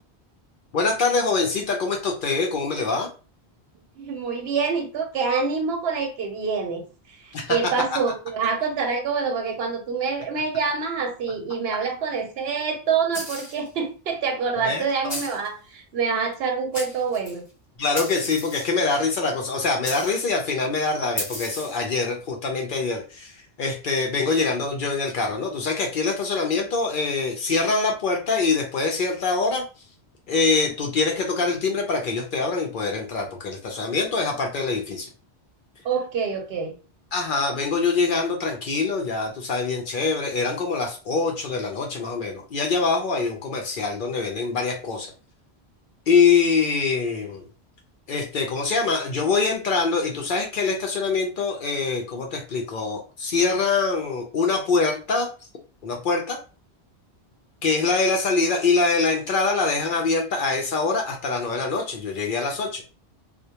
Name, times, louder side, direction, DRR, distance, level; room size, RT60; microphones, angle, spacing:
voice 1, 0.7-3.1 7.3-7.6 14.6-15.2 17.8-29.6 30.3-35.1 37.1-45.1 46.1-47.5 48.1-55.3 55.8-56.4 57.6-62.8, left 4 dB, 60° left, 2 dB, 0.6 m, -24 dB
voice 2, 4.0-6.8 7.2-17.4 35.8-36.7, right 5 dB, 70° right, 4 dB, 0.8 m, -26 dB
sound 1, 13.1-13.7 15.1-15.5 16.3-16.4 16.7-17.4 17.9-18.8 19.8-20.3 21.2-21.8, left 1 dB, 40° left, 1.1 m, -34 dB
2.1 x 2.1 x 2.8 m, 0.35 s
omnidirectional pair, 1.1 m